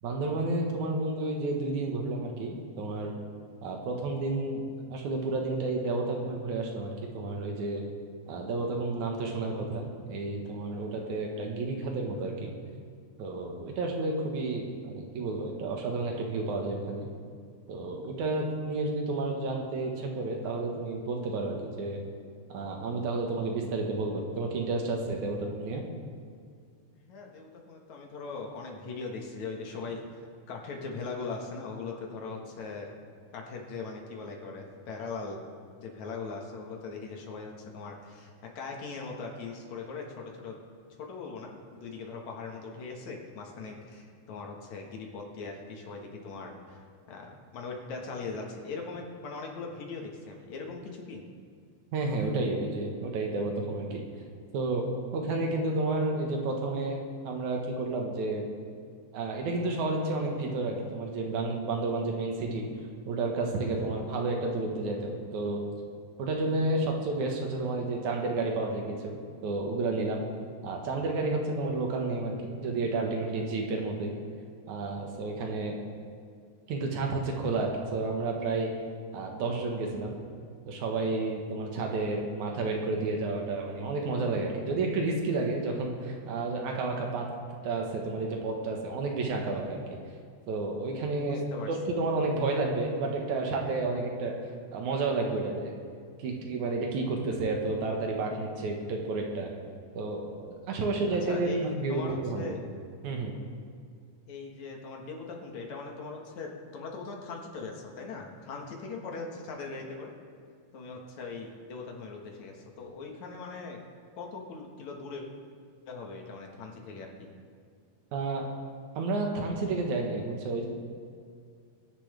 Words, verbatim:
বান্দরবানে তোমার বন্ধু এই যে দুই দিন ঘুরলাম আর কি। তোমার আহ, প্রথম দিন আসলে পুরা দিনটাই দেবতাখুম ঘুরে আসলাম আর কি। তোমার ওই যে আহ, দেবতাখুম নাম তো শোনার কথা। এই তোমার ওটাতে একটা গিরিখাতের মতো আর কি। তো এটা আসলে খুবই মানে কি বলবো, একটা অসাধারণ একটা ভিউ পাওয়া যায় ওখানে। তো ওইটা নিয়ে যদি তোমার জানতে ইচ্ছা করে তাহলে তুমি বলতে পারো আর কি যে আহ, আমি তাহলে তোমাকে বিস্তারিত বলবো। তোমার কি ইন্টারেস্ট আছে দেবতাখুম নিয়ে? হ্যাঁ, দেবতা কুমার তো আমি ধরো অনেক ভিডিও দেখছি যে ওই যে সবাই কাঠের যে ভেলাগুলো আছে না ওগুলোতে ধরো হচ্ছে কাঠের যে মানে কি বলে একেবারে প্যারালাল যে ভেলাগুলো আছে ওগুলোতে দেখি যে সবাই হচ্ছে তোমার কায়াকিং এর মতো আর কি ইউজ করে করে ছোট ছোট, ছোট বলবো না, দুই দিকে ধরো পাহাড়ের মতো উঠে গেছে, মাঝখানে তোমার হচ্ছে গিরিপথ দিয়ে আর কি সবাই দেখি তোমার আহ, মানে ওইটা চালিয়ে যাচ্ছে এরকম এক- মানে অনেকগুলো ভিডিও দেখছি আমি, এরকম কিছু কি? হ্যাঁ হ্যাঁ, ওটাই ওই যে ওটাই দেবতাখুম আর কি। তো ওখানে কিন্তু তোমার এই যে প্রথমে আমরা কি করলাম যে আহ, এটা কিন্তু শহরের চেয়ে অনেক ভিতর আর কি। তোমার যে বান- বান্দরবান যে মেইন সিটি, ওটার কাছ থেকে তোমার ভালো একটা দূরত্বে যেতে হবে। তো ওটার জন্য সবচেয়ে বেস্ট হচ্ছে তোমার এই যে চান্দের গাড়ি পাওয়া যায় কিছু। তো ওগুলা নিলাম। আর চান্দের গাড়ি হচ্ছে তোমার লোকাল নেম আর কি, যদি এটা আলটিমেটলি জিপের মধ্যে। আহ তো এখানে কিন্তু ছাদ হচ্ছে খোলা আর কি। তো আমরা প্রায় আহ, দশ জন গেছিলাম। তো সবাই তোমার ছাদে মাথা বের করে দিয়ে যাওয়াটা মানে অনেক মজা লাগে আর কি, যদি একটু রিস্কি লাগে যখন আহ, আঁকা বাঁকা পাতটা আছে, তোমার এই যে পথটা আছে অনেক বেশি আঁকা বাঁকা আর কি। তো ওইখানে বুঝতে পারছি। চড়তে তোমার অনেক ভয় লাগবে, বাট একটা সাথে অনেক একটা আহ, মজাও লাগবে এটাতে। কি কি মানে এটা কি করতেছে, এত তাড়াতাড়ি বাঁক নিচ্ছে একটার পর একটা। তো আশেপাশে যেতে আচ্ছা, যেতে এই তোমার ভিউ তোমার খুব হচ্ছে ভালো লাগে। হম হম। এই যে তোমার দেবতা কোনটা, এটা মানে তোমার হচ্ছে তোমরা তো প্রথমে থানচিতে গেছো তাই না? থানচি থেকে পরে হচ্ছে চাঁদের গাড়িতে করে তুমি হচ্ছে ওই দেবতা খুমের উদ্দেশ্যে গেছো, তো ওইখানে মানে কত কুল- কিলো দূরে হবে এটা মানে থানচি থেকে আর কি? আহ আমরা থানচি থেকে যাইনি বুঝছো।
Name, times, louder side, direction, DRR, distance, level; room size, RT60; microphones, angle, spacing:
voice 1, 0.0-3.1 3.6-4.6 4.9-7.8 8.3-12.5 13.2-17.1 17.7-22.0 22.5-25.8 51.9-54.0 54.5-54.9 55.1-57.0 57.2-58.4 59.1-62.7 63.1-65.6 66.2-70.2 70.6-74.2 74.7-75.8 76.7-78.7 79.1-80.2 80.7-87.3 87.6-89.8 90.5-91.4 91.7-94.3 94.7-95.7 96.2-99.5 100.0-102.5 103.0-103.4 118.1-118.4 119.0-120.7, right 3 dB, 80° right, 1 dB, 2.9 m, -31 dB
voice 2, 26.9-30.0 30.5-32.9 33.3-35.4 35.8-40.6 41.0-46.8 47.1-51.2 91.2-91.7 101.2-102.6 104.3-110.2 110.7-113.8 114.2-115.3 115.9-117.3, left 4 dB, 75° left, 0 dB, 2.8 m, -40 dB
22.5 x 10.5 x 3.4 m, 2.2 s
omnidirectional pair, 3.3 m